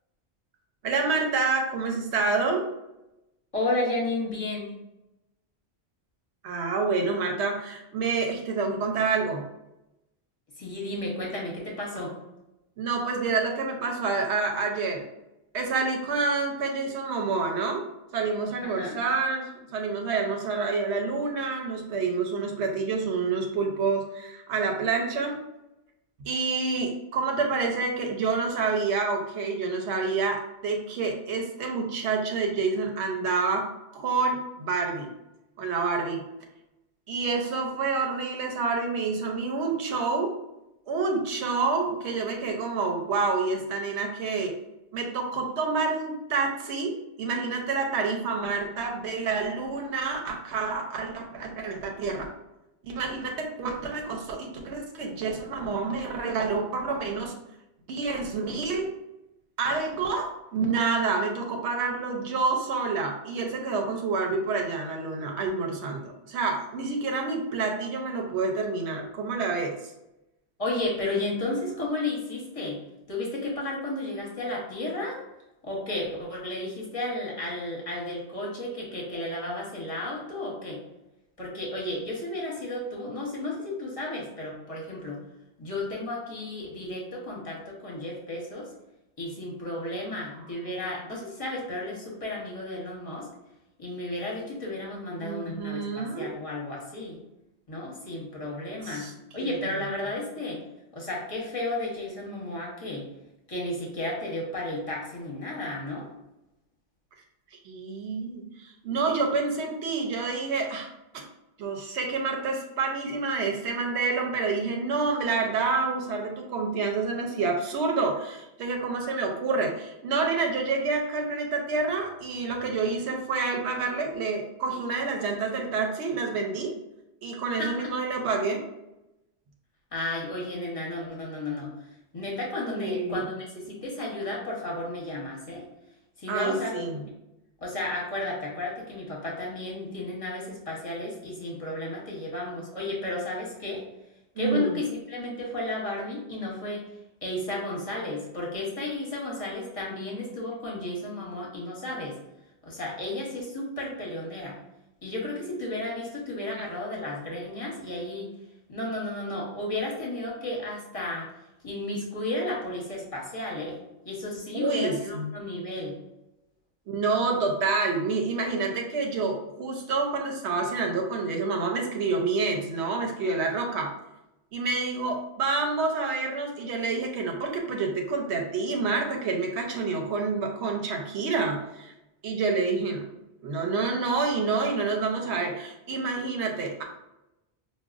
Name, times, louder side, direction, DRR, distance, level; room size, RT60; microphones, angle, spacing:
voice 1, 0.8-2.7 6.4-9.5 12.8-15.0 15.5-17.9 18.1-25.4 26.2-33.7 33.9-35.1 35.6-36.2 37.1-40.3 40.9-44.5 44.9-52.3 52.8-57.3 57.9-58.9 59.6-69.9 95.2-96.3 98.8-99.1 99.4-99.5 107.6-110.9 111.1-111.2 111.6-126.7 127.2-128.6 132.8-133.2 136.3-137.0 144.4-144.8 156.6-156.7 164.5-165.3 166.9-173.9 174.5-181.9 182.2-183.1 183.4-186.8, right 4 dB, 90° right, 2 dB, 0.9 m, -28 dB
voice 2, 3.5-4.7 10.6-12.1 18.6-19.0 70.6-72.8 73.1-75.2 75.6-80.8 81.4-85.2 85.6-88.7 89.2-93.3 93.8-97.2 97.7-99.1 99.3-100.6 100.9-103.1 103.5-106.1 127.6-127.9 129.9-131.7 132.1-135.7 136.2-136.8 137.6-143.8 144.4-146.9 147.2-152.2 152.6-154.6 155.0-158.3 158.7-161.3 161.6-163.8 164.0-165.9, left 2 dB, 35° left, -3 dB, 0.9 m, -33 dB
4.8 x 2.2 x 2.4 m, 0.92 s
omnidirectional pair, 1.1 m